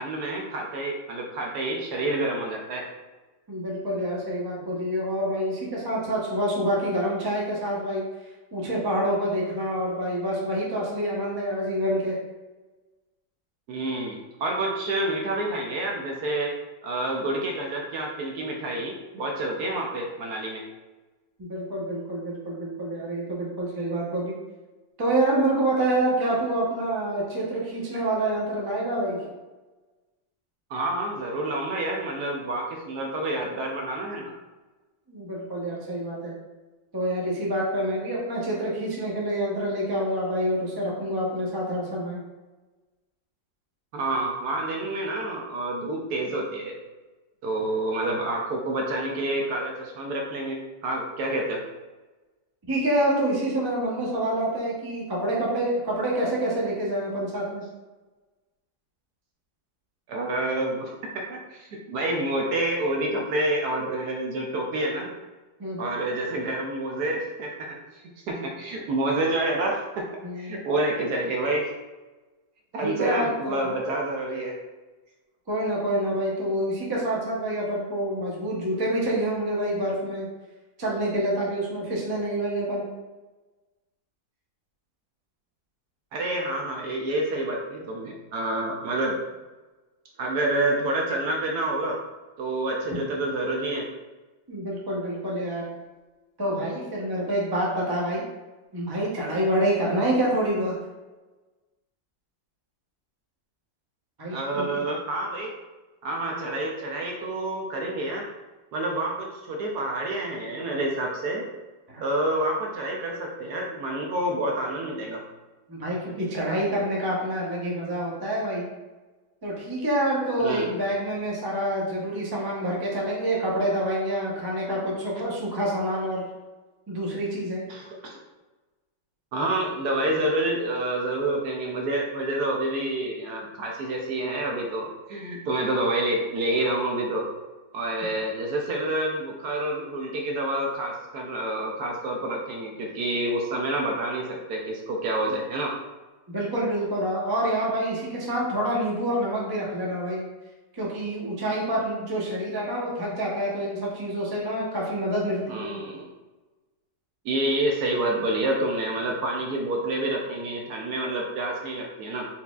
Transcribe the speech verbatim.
ठंड में खाते ही मतलब खाते ही शरीर गर्म हो जाता है। बिल्कुल यार, सही बात बोली है। और भाई इसी के साथ साथ सुबह सुबह की गर्म चाय के साथ भाई ऊंचे पहाड़ों को देखना, और भाई बस वही तो असली आनंद है यार जीवन के। हम्म। और कुछ मीठा भी खाएंगे यार, जैसे अ, गुड़ के गजक या तिल की मिठाई बहुत चलती है वहां पे मनाली में। बिल्कुल बिल्कुल बिल्कुल बिल्कुल यार, ये तो बिल्कुल सही बात बोली। तो यार मेरे को बता यार, क्या तू अपना चित्र खींचने वाला यंत्र लाएगा भाई? हाँ हाँ, जरूर लाऊंगा यार, मतलब वहाँ की सुंदरता को यादगार बनाना है ना। बिल्कुल यार, सही बात है। तो यार इसी बात पे मैं भी अपना चित्र खींचने के लिए यंत्र लेके आऊंगा भाई, और उसे रखूंगा अपने साथ हर समय। हाँ, वहाँ दिन में ना अ, धूप तेज होती है, तो मतलब आंखों को बचाने के लिए काला चश्मा भी रख लेंगे। हाँ, क्या कहते हो? ठीक है यार, तो इसी से मेरे मन में सवाल आता है कि कपड़े कपड़े कपड़े कैसे कैसे लेके जाएं अपन साथ में? अ, भाई मोटे ऊनी कपड़े, और जो टोपी है ना, हम्म। और जैसे गर्म मोजे मोजे जो है ना हम्म। वो लेके जाएंगे भाई। ठंड ठीक से है ना भाई, तो ब- बचाव जरूरी है। कोई ना कोई ना भाई, तो इसी के साथ साथ भाई अपन को मजबूत जूते भी चाहिए होंगे भाई बर्फ में चलने के लिए, ताकि उसमें फिसले नहीं भाई अपन। अरे हाँ हाँ, ये, ये सही बात कही तुमने। अ, मतलब अगर थोड़ा चलना फिरना होगा तो अच्छे जूते तो जरूरी है। बिल्कुल बिल्कुल यार। तो भाई फिर मेरे को एक बात बता भाई, भाई चढ़ाई वढ़ाई करना है क्या थोड़ी बहुत? भाई आ, क्योंकि हाँ भाई। हाँ हाँ, चढ़ाई चढ़ाई तो करेंगे यार। मतलब वहाँ कुछ छोटी पहाड़ियां हैं मेरे हिसाब से, तो वहाँ पर चढ़ाई कर सकते हैं यार, मन को बहुत आनंद मिलेगा। भाई क्योंकि चढ़ाई करने का अपना अलग ही मजा होता है भाई। तो ठीक है यार, तो एक हम्म। बैग में मैं सारा जरूरी सामान भर के चलेंगे, कपड़े, दवाइयाँ, खाने का कुछ सूखा सूखा सामान और दूसरी चीजें। हाँ, दवाई जरूर अ, जरूर रखेंगे। मुझे मुझे तो अभी भी अ, खांसी जैसी है अभी तो तो मैं तो दवाई ले ले ही रहा हूँ अभी तो। और अ, जैसे सिर दर्द, बुखार और उल्टी की दवा खास कर अ, खास तौर पर रखेंगे, क्योंकि उस समय ना बता नहीं सकते किसको क्या हो जाए, है ना। बिल्कुल बिल्कुल। और यार भाई इसी के साथ थोड़ा नींबू और नमक भी रख लेना भाई, क्योंकि ऊंचाई पर जो शरीर है ना वो थक जाता है, तो इन सब चीजों से ना काफी मदद मिलती है। हम्म। ये ये सही बात बोली है तुमने, मतलब पानी की बोतलें भी रखेंगे, ठंड में मतलब प्यास नहीं लगती है ना।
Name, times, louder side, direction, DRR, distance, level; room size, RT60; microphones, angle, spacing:
voice 1, 0.0-2.9 13.7-16.5 16.8-20.6 30.7-34.3 43.9-46.8 47.4-51.6 60.1-65.1 65.8-71.7 72.7-74.5 86.1-89.2 90.2-92.0 92.4-93.9 104.3-105.5 106.0-108.3 108.7-111.5 112.0-115.2 120.4-120.7 127.7-128.2 129.3-137.3 137.7-145.7 155.5-156.1 157.2-162.3, right 1 dB, 70° right, 0 dB, 1.0 m, -28 dB
voice 2, 3.5-8.0 8.5-12.2 21.4-24.3 25.0-29.2 35.1-36.3 36.9-42.2 52.7-57.6 65.6-65.9 70.2-70.6 72.8-73.7 75.5-80.3 80.8-82.8 94.5-95.7 96.4-98.2 98.7-100.7 104.2-104.8 106.3-106.5 111.9-112.1 115.7-118.6 119.4-126.3 126.9-127.6 146.3-150.3 150.7-155.7, right 1 dB, 35° right, -4 dB, 0.3 m, -27 dB
4.2 x 4.0 x 2.3 m, 1.2 s
omnidirectional pair, 2.0 m